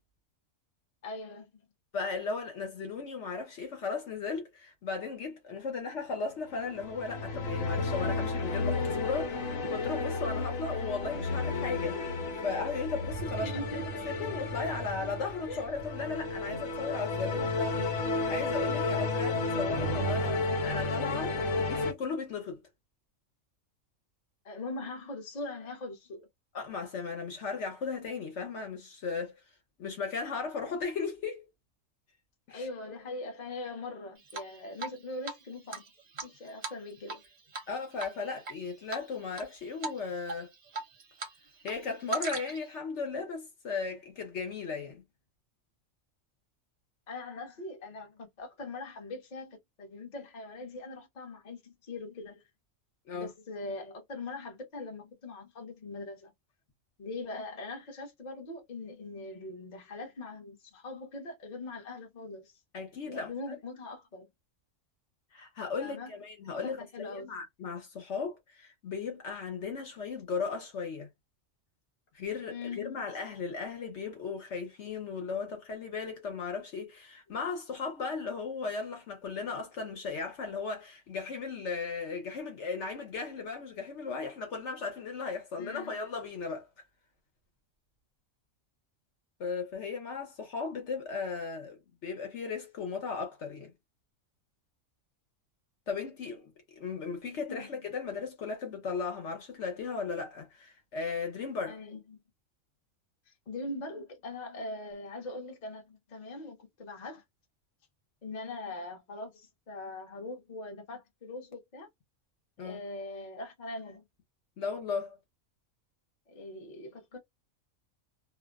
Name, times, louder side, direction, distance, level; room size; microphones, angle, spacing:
voice 1, 1.0-1.5 13.4-14.0 15.5-15.7 24.4-26.3 32.5-35.8 36.2-37.2 47.1-52.5 53.1-56.3 57.0-62.5 63.1-64.3 65.8-66.1 66.5-67.3 72.5-73.0 85.6-86.0 97.5-97.8 101.7-102.2 103.5-107.2 108.2-111.9 112.6-114.0 116.3-117.2, left 2 dB, 35° left, 0.9 m, -41 dB
voice 2, 1.9-12.1 12.4-13.5 13.8-22.6 26.5-29.4 29.8-31.5 32.5-32.7 37.7-40.5 41.6-45.0 53.1-53.3 62.7-63.6 65.3-71.1 72.1-86.7 89.4-91.8 92.0-93.7 95.9-96.5 96.8-101.8 112.6-112.8 114.6-115.2, left 4 dB, 65° left, 1.0 m, -36 dB
sound 1, 6.5-21.9, left 3 dB, 85° left, 1.1 m, -32 dB
Drip, 34.3-35.0 35.2-35.3 35.7-37.2 37.5-37.7 38.0-38.5 38.9-39.4 39.8-40.0 40.3-41.3 41.6-42.7, right 3 dB, 45° right, 0.6 m, -38 dB
2.5 x 2.1 x 2.3 m
omnidirectional pair, 1.4 m